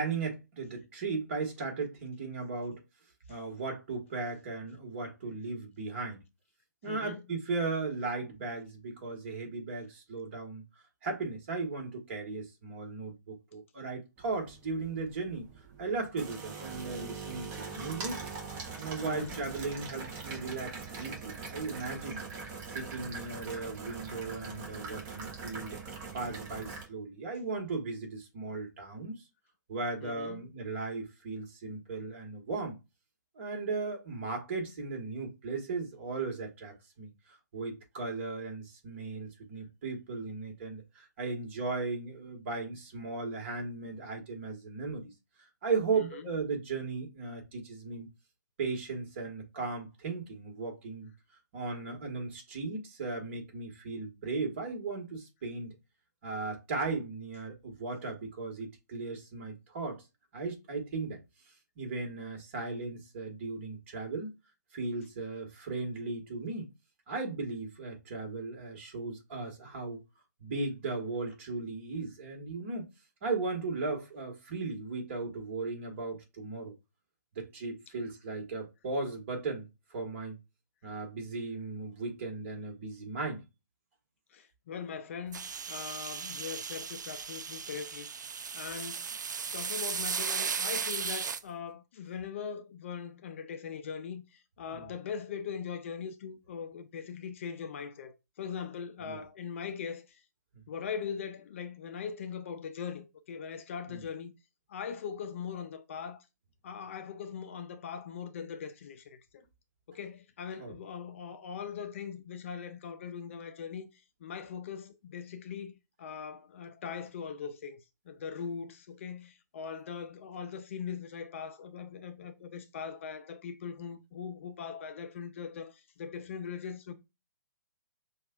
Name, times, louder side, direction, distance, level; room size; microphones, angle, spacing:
voice 1, 0.0-2.8 3.3-6.2 6.8-10.6 11.0-15.5 15.8-18.2 18.8-22.2 22.7-29.2 29.7-32.8 33.3-45.1 45.6-48.1 48.6-51.1 51.5-55.7 56.2-60.0 60.3-61.2 61.8-64.3 64.7-66.7 67.1-70.0 70.4-72.9 73.2-76.7 77.3-80.4 80.8-83.4 94.7-94.9 99.1-99.2 100.5-100.6 103.9-104.0 110.5-110.7, right 3 dB, 40° right, 1.7 m, -36 dB
voice 2, 6.9-7.3 19.0-19.4 30.0-30.4 45.9-46.3 84.3-89.1 89.5-100.2 100.7-104.3 104.7-106.2 106.6-109.4 109.9-113.9 114.2-115.7 116.0-117.8 118.1-126.9, left 6 dB, 40° left, 0.5 m, -41 dB
sound 1, 14.2-26.8, right 4 dB, 20° right, 1.0 m, -42 dB
sound 2, 85.3-91.4, right 6 dB, 70° right, 0.3 m, -36 dB
5.9 x 2.5 x 2.4 m
figure-of-eight pair, 135°, 10 cm